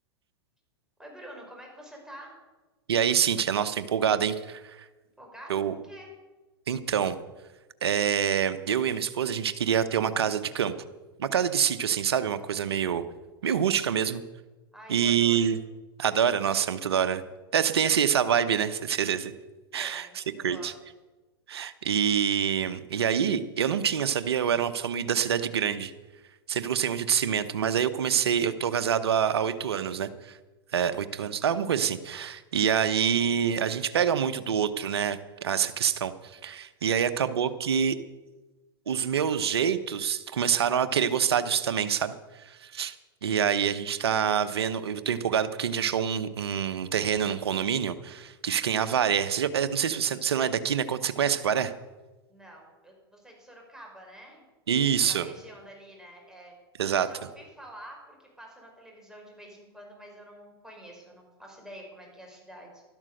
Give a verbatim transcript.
Oi, Bruno, como é que você tá? E aí, Cíntia, nossa, tô empolgado, hein? Empolgado com o Eu, quê? então, é, eu e a minha esposa, a gente queria ter uma casa de campo. Uma casa de sítio, assim, sabe? Uma coisa meio, meio rústica mesmo. Ai, eu adoro. E adora, nossa, é muito da hora. É, você tem esse, essa vibe, né? Você, você, você, você curte. Gosto. E, e aí, eu não tinha, sabia? Eu era uma pessoa muito da cidade grande. Sempre gostei muito de cimento. Mas aí eu comecei, eu tô casado há há oito anos, né? É, oito anos, alguma coisa assim. E aí a gente pega muito do outro, né? Essa questão. E aí acabou que os meus jeitos começaram a querer gostar disso também, sabe? E aí a gente tá vendo, eu tô empolgado porque a gente achou um, um terreno num condomínio que fica em Avaré. Você já- é, não sei se você, você não é daqui, né? Você conhece Avaré? Não, eu- você é de Sorocaba, né? Aquela Isso, região dali, né? É, eu já exato. ouvi falar porque passa na televisão de vez em quando, mas eu não conheço, eu não faço ideia como é que é a cidade.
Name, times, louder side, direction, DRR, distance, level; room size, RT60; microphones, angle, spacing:
voice 1, 1.0-2.3 5.2-6.1 14.7-15.5 19.8-20.8 36.9-37.3 52.3-54.5 55.0-56.5 57.0-62.8, right 1 dB, 5° right, 0 dB, 4.9 m, -48 dB
voice 2, 2.9-4.8 5.5-5.7 6.7-7.2 7.8-10.7 11.2-13.0 13.4-14.2 14.9-15.6 16.0-17.2 17.5-19.3 19.7-20.7 21.5-25.9 26.5-30.4 30.7-38.0 38.9-42.1 42.4-43.0 43.2-51.7 54.7-55.3 56.8-57.1, right 8 dB, 80° right, 13 dB, 0.9 m, -26 dB
12.5 x 12.5 x 6.5 m, 1.2 s
hypercardioid pair, 100°, 13 cm